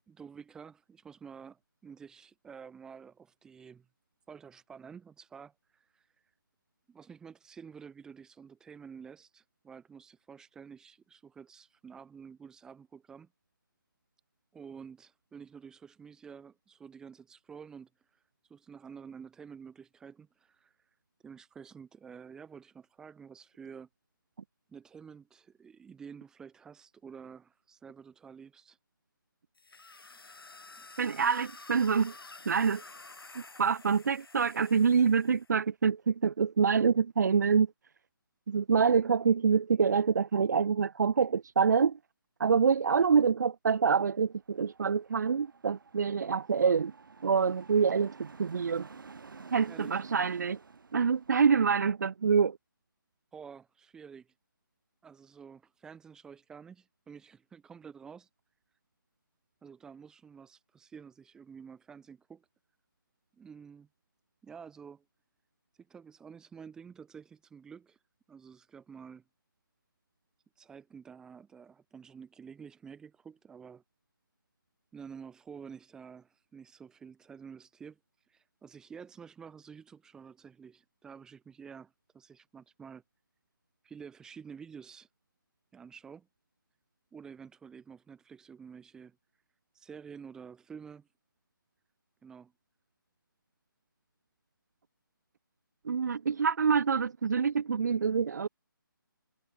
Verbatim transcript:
Du Vika, ich muss mal dich äh, mal auf die Folter spannen. Und zwar, was mich mal interessieren würde, wie du dich so entertainen lässt, weil du musst dir vorstellen, ich suche jetzt für den Abend ein gutes Abendprogramm und will nicht nur durch Social Media so die ganze Zeit scrollen und suche nach anderen Entertainment-Möglichkeiten. Dementsprechend, äh, ja, wollte ich mal fragen, was für Entertainment-Ideen du vielleicht hast oder selber total liebst. Ich bin ehrlich, ich bin so ein kleines Spaß von TikTok. Also ich liebe TikTok. Ich finde, TikTok ist mein Entertainment. Das ist meine kognitive Zigarette. Da kann ich einfach mal komplett entspannen. Aber wo ich auch noch mit dem Kopf nach der Arbeit richtig gut entspannen kann, das wäre R T L und Reality T V. Kennst du Ehrlich, wahrscheinlich. Was ist deine Meinung dazu? boah, schwierig. Also so Fernsehen schaue ich gar nicht. Für mich komplett raus. Also da muss schon was passieren, dass ich irgendwie mal Fernsehen gucke. Mm, ja, also TikTok ist auch nicht so mein Ding, tatsächlich zum Glück. Also es gab mal so Zeiten, da, da hat man schon gelegentlich mehr geguckt, aber bin dann immer froh, wenn ich da nicht so viel Zeit investiere. Was ich eher zum Beispiel mache, ist so YouTube schauen tatsächlich. Da erwische ich mich eher, dass ich manchmal viele verschiedene Videos mir anschaue oder eventuell eben auf Netflix irgendwelche Serien oder Filme. Genau. Mm, Ich habe immer so das persönliche Problem, dass ich auch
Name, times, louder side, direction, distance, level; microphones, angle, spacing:
voice 1, 0.1-3.9 4.3-6.1 6.9-13.3 14.5-17.9 18.5-20.7 21.2-23.9 24.7-28.8 30.8-30.9 49.7-50.0 53.3-54.3 55.0-58.3 59.6-62.5 63.4-63.9 64.4-65.0 65.9-68.0 68.3-69.2 70.6-73.8 74.9-78.0 78.3-83.0 83.8-85.1 85.7-86.3 87.1-89.2 89.7-91.1 92.2-92.5, right 6 dB, 5° right, 4.3 m, -50 dB
sound 1, 29.6-35.5, left 3 dB, 90° left, 6.6 m, -51 dB
voice 2, 31.0-32.1 32.5-32.8 33.3-37.7 38.5-42.0 42.4-46.9 47.2-48.9 49.5-50.6 50.9-52.6 95.8-98.5, right 6 dB, 50° right, 0.9 m, -26 dB
sound 2, 44.3-51.7, right 4 dB, 65° right, 1.9 m, -52 dB
hypercardioid pair, 165°, 12 cm